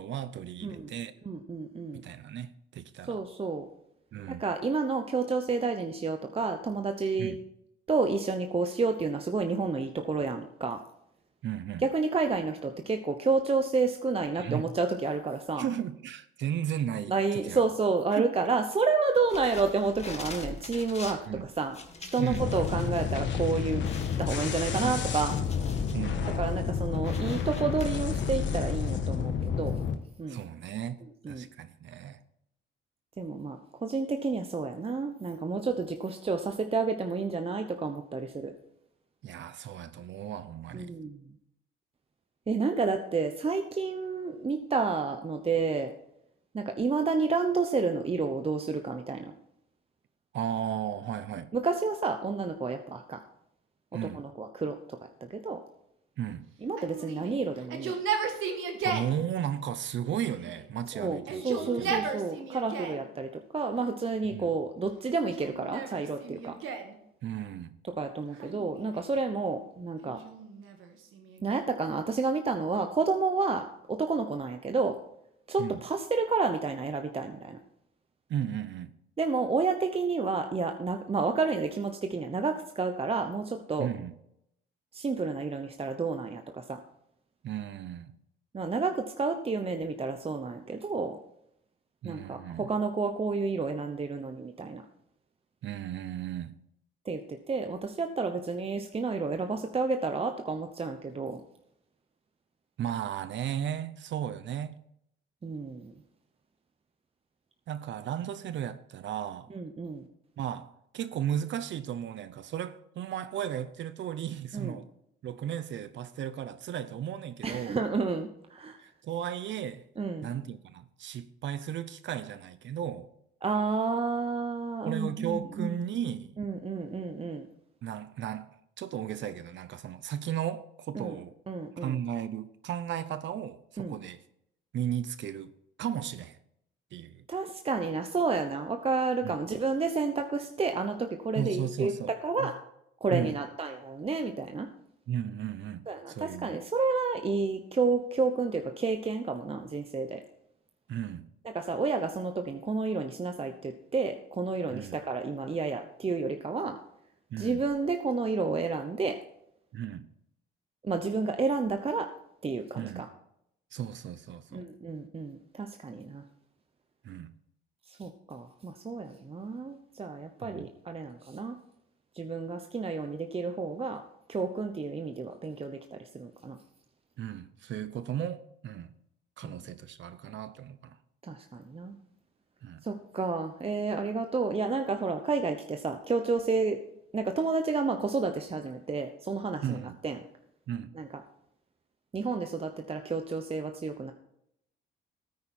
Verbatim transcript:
は取り入れて、うんうんうんうん。みたいなね、できたら。そうそう。なんうん。か今の協調性大事にしようとか、友うん。達と一緒にこうしようっていうのはすごい日本のいいところやんか。うん。うん。逆に海外の人って結構協調性少ないなって思っちゃう時あるからさ。全然ないない、時ある。そうそう、あるから、それはどうなんやろって思う時もあんねん。チームワークうん。とかさ、人うん。のことを考えたらこう言った方がいいんじゃないかなとか。うん。だからなんかその、いいとこ取りをしていったらいいんやと思うけど、うん。そうね。うんうん。確かにね。でもまあ、個人的にはそうやな。なんかもうちょっと自己主張させてあげてもいいんじゃないとか思ったりする。いやー、そうやと思うわ、ほんまに。うん。え、なんかだって最近見たので、なんか未だにランドセルの色をどうするかみたいな。ああ、はいはい。昔はさ、女の子はやっぱ赤、男のうん。子は黒とかやったけど、うん。今って別に何色でもいいやん。もうなんかすごいよね。街歩いてるそうそうそうそう人見ても。そう、カラフルやったりとか、まあ普通にうん。こう、どっちでもいけるから、茶色っていうか、うん。とかやと思うけど、なんかそれも、なんか、なんやったかな、私が見たのは、子供は男の子なんやけど、ちょっとうん。パステルカラーみたいなの選びたいみたいな。うんうんうん。でも親的には、いやな、まあ分かるんやで、気持ち的には長く使うからもうちょっとうんシンプルな色にしたらどうなんやとかさ、うん。まあ長く使うっていう面で見たらそうなんやけど、うんうなんか他んの子はこういう色を選んでるのにみたいなっうんうんうんて言ってて、私やったら別に好きな色を選ばせてあげたらとか思っちゃうんやけど、まあね、そうよね。うん、なんかランドセルやったら、うんうんまあ結構難しいと思うねんか。それ、ほんま親が言ってる通り、そのうんろくねん生でパステルカラー辛いと思うねんけど、うんとはいえ、うん。なんていうかな、失敗する機会じゃないけど、ああ、うんうんこれを教訓に、うんうんうんなん、なん、ちょっと大げさやけど、なんかその先のこうんうんとを考うんうんえる、考え方をそこうん。で身につけるかもしれんっていう。確かにな、そうやな、わかるかも。うん。自分で選択して、あの時これでいいっそうそうそうて言ったかそら、こう。うれになっん。たんやもんね、みたいな。うんうんうん。そうやな、確かに、そういう。それはいい教、教訓というか経験かもな、人生で。うん。なんかさ、親がその時にこの色にしなさいって言って、この色にしたうん。から今嫌やっていうよりかは、自うん。分でこの色を選んで、うん。まあ自分が選んだからっていううん。感じか。そうそうそううんうそんうん。確かにな。う。うん。そうか。まあそうやんな。じゃあやっぱりあれなんかな。自分が好きなようにできる方が教訓っていう意味では勉強できたりするのかな。うん。そういうことも、うん。可能性としてはあるかなって思うかな。確かにな。うん。そっか。えー、ありがとう。いや、なんかほら、海外来てさ、協調性、なんか友達がまあ子育てし始めて、その話になっうん。てん。うん。なんか、日本で育ってたら協調性は強くな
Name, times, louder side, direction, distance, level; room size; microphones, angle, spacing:
voice 1, 0.0-1.1 1.9-3.2 4.1-4.4 7.2-7.4 11.4-11.9 14.3-14.7 15.6-17.6 18.1-18.3 21.3-21.5 22.2-22.9 24.8-25.0 25.9-26.4 30.3-31.0 31.3-32.2 39.2-40.9 50.3-51.5 53.9-54.2 56.2-56.5 58.8-62.1 64.3-64.5 67.2-67.8 75.6-75.8 78.3-78.9 83.8-84.1 87.4-88.1 92.0-92.7 95.6-96.5 102.8-104.8 107.7-109.5 110.4-114.9 115.2-117.8 118.8-119.9 120.2-123.1 124.8-126.4 127.8-131.3 131.8-134.2 134.7-135.5 135.8-136.4 136.9-137.2 139.2-139.4 141.3-142.1 142.4-142.5 143.1-143.4 145.1-146.6 150.9-151.3 154.7-155.0 157.3-157.6 159.7-160.1 162.7-163.1 163.7-164.6 167.0-167.3 170.4-170.7 177.2-178.9 179.4-181.0 182.6-182.8 189.6-190.0 190.7-191.0, right 10 dB, 70° right, 0.8 m, -35 dB
voice 2, 1.3-2.0 3.1-3.7 4.3-7.3 7.9-10.8 11.8-15.7 17.1-23.9 24.2-25.3 26.4-29.8 30.2-30.4 31.2-31.5 33.2-38.5 40.7-41.3 42.5-45.9 46.5-49.3 51.5-53.2 54.1-54.7 55.2-55.6 56.6-58.0 60.9-66.5 68.0-70.2 71.4-75.0 75.5-77.6 79.2-83.9 84.9-86.8 88.5-91.2 92.0-94.8 97.0-101.4 105.4-105.9 109.5-110.1 114.5-114.7 117.4-118.8 120.0-120.3 123.4-125.8 126.4-127.5 130.9-131.2 131.5-132.0 133.8-134.0 137.3-141.9 142.2-142.5 143.0-144.7 145.9-150.2 151.5-156.8 157.4-159.2 160.8-162.1 162.4-163.1 164.5-166.2 167.9-171.6 172.2-174.0 174.3-176.6 179.4-179.5 181.2-182.0 182.8-186.8 187.1-189.8 190.0-190.2 191.0-191.1 192.1-194.1, right 4 dB, 30° right, 0.9 m, -30 dB
sound 1, 19.1-23.1 23.4-23.5 23.8-26.0 26.5-27.9, left 3 dB, 35° left, 2.0 m, -44 dB
sound 2, 22.3-29.9, left 6 dB, 70° left, 1.3 m, -30 dB
Yell, 56.8-59.2 60.0-60.8 61.2-63.1 63.8-64.4 65.1-67.0 68.3-69.2 70.0-71.7, right 6 dB, 85° right, 1.7 m, -36 dB
14.0 x 9.4 x 4.4 m
cardioid pair, 90°, 20 cm